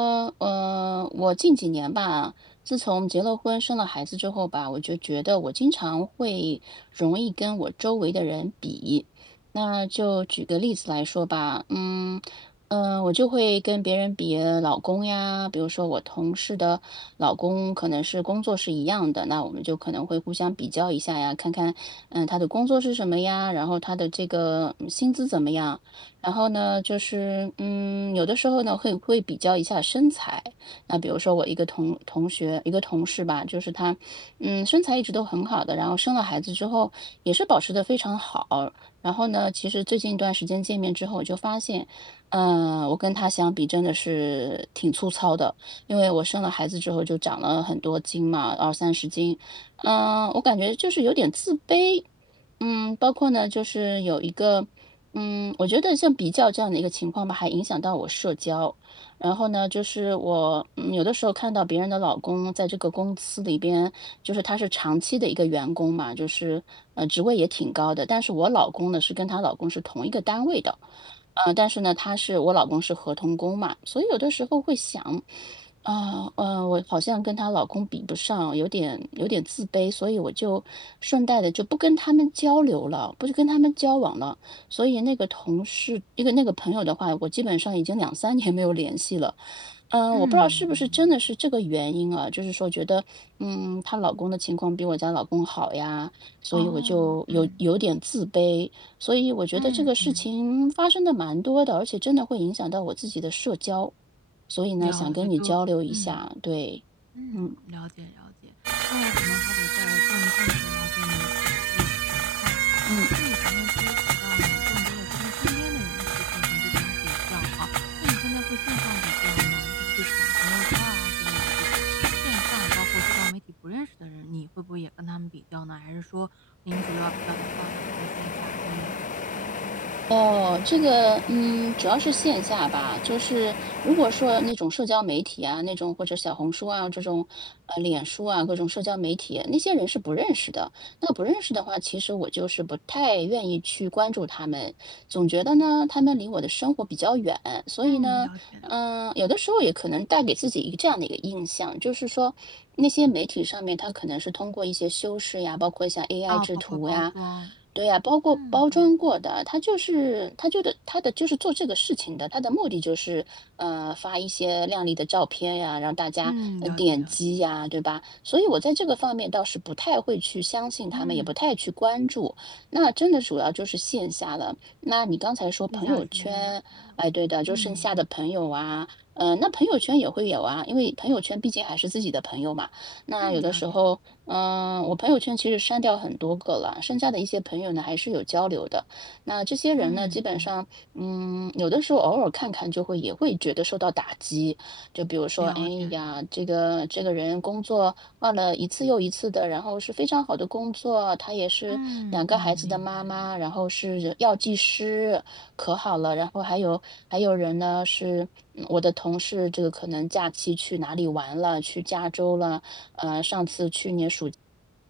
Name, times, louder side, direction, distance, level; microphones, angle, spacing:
voice 1, 0.0-2.3 2.7-52.0 52.6-54.7 55.1-103.9 104.5-106.8 107.3-107.6 112.9-113.1 130.1-148.3 148.6-157.1 157.7-166.3 166.6-178.9 179.2-184.0 184.3-190.6 190.9-208.3 208.5-214.3, right 2 dB, 20° right, 1.6 m, -25 dB
voice 2, 90.1-91.1 96.5-97.6 99.5-100.3 104.8-105.6 105.9-106.3 107.1-108.5 108.9-112.8 113.2-121.8 122.2-126.3 126.6-129.6 147.8-148.7 156.3-157.5 158.3-158.9 166.2-167.1 170.9-171.3 175.7-177.0 177.5-177.9 183.2-183.8 189.8-190.6 195.4-196.2 201.7-203.4, right 2 dB, 75° right, 3.0 m, -34 dB
sound 1, 108.7-123.3, right 12 dB, 60° right, 0.4 m, -26 dB
Wind, 126.7-134.5, left 4 dB, 35° left, 2.4 m, -32 dB
head